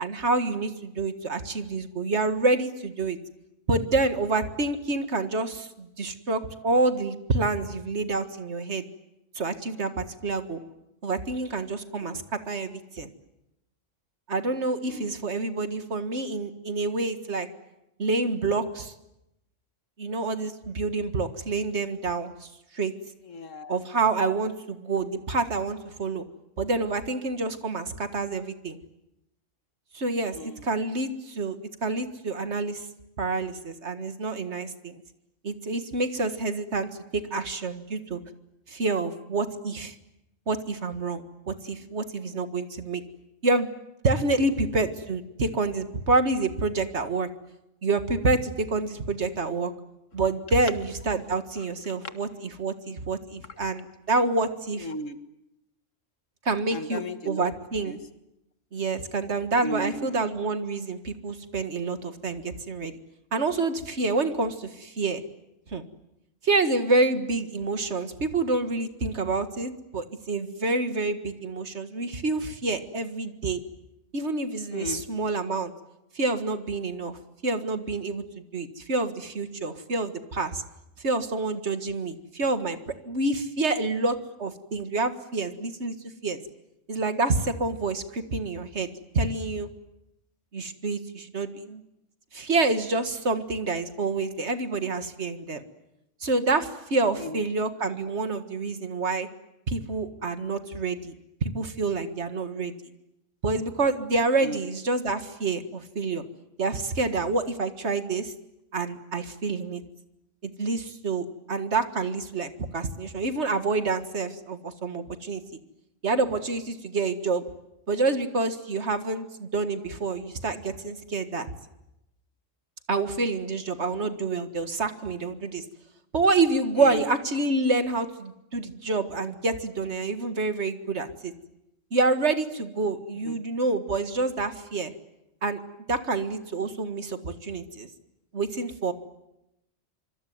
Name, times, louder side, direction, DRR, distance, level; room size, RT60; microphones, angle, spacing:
voice 1, 0.0-3.2 3.7-8.8 9.4-10.6 11.0-13.1 14.3-17.5 18.0-18.9 20.0-22.5 22.7-22.9 23.7-26.2 26.6-28.8 29.9-32.8 33.2-35.0 35.4-38.2 38.7-40.0 40.5-43.0 43.4-43.7 44.0-47.3 47.8-49.7 50.1-54.9 56.5-57.9 58.7-62.9 63.3-65.2 65.7-65.8 66.4-73.6 74.1-75.7 76.1-80.6 81.0-86.0 86.2-86.4 86.9-88.9 89.1-89.7 90.5-91.8 92.3-95.6 96.2-99.3 99.7-101.1 101.4-102.7 103.4-106.2 106.6-108.3 108.7-109.8 110.4-115.4 116.0-117.4 117.9-121.5 122.9-125.6 126.1-131.3 131.9-134.9 135.4-135.6 135.9-137.9 138.3-138.9, right 3 dB, 65° right, 9 dB, 2.1 m, -27 dB
voice 2, 23.3-23.7 30.3-30.6 52.0-52.1 54.8-55.2 56.7-57.5 57.9-58.0 59.6-60.2 74.7-75.1 97.2-97.4 104.4-104.6 126.8-127.0 133.2-133.4, left 1 dB, 90° left, 9 dB, 2.1 m, -35 dB
25.0 x 25.0 x 9.4 m, 0.88 s
omnidirectional pair, 1.3 m